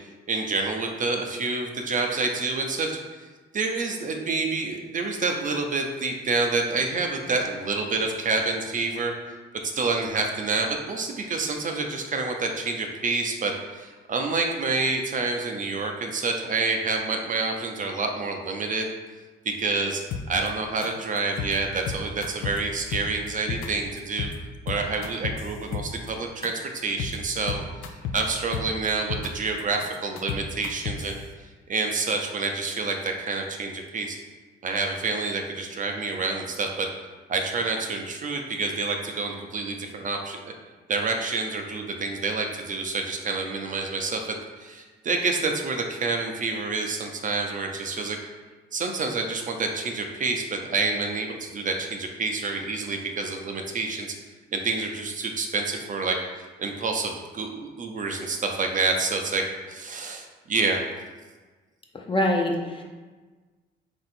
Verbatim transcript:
in general with the a few of the jobs I do and such, there is that maybe there is that little bit deep down that I have that little bit of cabin fever, but still I don't have to now. But mostly because sometimes I just kind of want that change of pace. But unlike my times in New York and such, I have my, my options are a lot more limited because I don't know how to drive yet. That's always that's a very scary anxiety thing to do. Where I, I grew up with mostly public transportation, so I'm struggling now with the geographical limitations and and such when I just feel like that kind of change of pace. I have a family that could just drive me around and stuff, but I try not to intrude because they like to go in completely different option directions or do the things they like to do, so I just kind of minimize myself. But I guess that's where the cabin fever is sometimes, where it just feels like sometimes I just want that change of pace, but I am unable to do that change of pace very easily because of limitations and things are just too expensive for like impulsive Gu- Ubers and stuff like that. So it's like, yeah. Right.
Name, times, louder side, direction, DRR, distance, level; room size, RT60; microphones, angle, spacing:
voice 1, 0.3-3.3 3.5-9.1 9.6-18.9 19.4-20.0 20.3-24.3 24.7-31.1 31.4-34.2 34.6-36.9 37.3-40.4 40.9-48.2 48.7-54.1 54.5-60.9, right 3 dB, 40° right, 3 dB, 0.5 m, -28 dB
sound 1, 20.1-20.5 20.8-20.9 21.2-21.5 21.9-22.6 22.9-23.7 24.0-24.3 24.7-26.1 26.4-26.5 26.8-27.2 27.5-28.2 28.5-29.3 29.6-31.1, left 7 dB, 90° left, 0.4 m, -32 dB
voice 2, 62.1-62.8, left 1 dB, 25° left, 0 dB, 0.7 m, -24 dB
3.6 x 2.6 x 4.2 m, 1.3 s
cardioid pair, 90°, 20 cm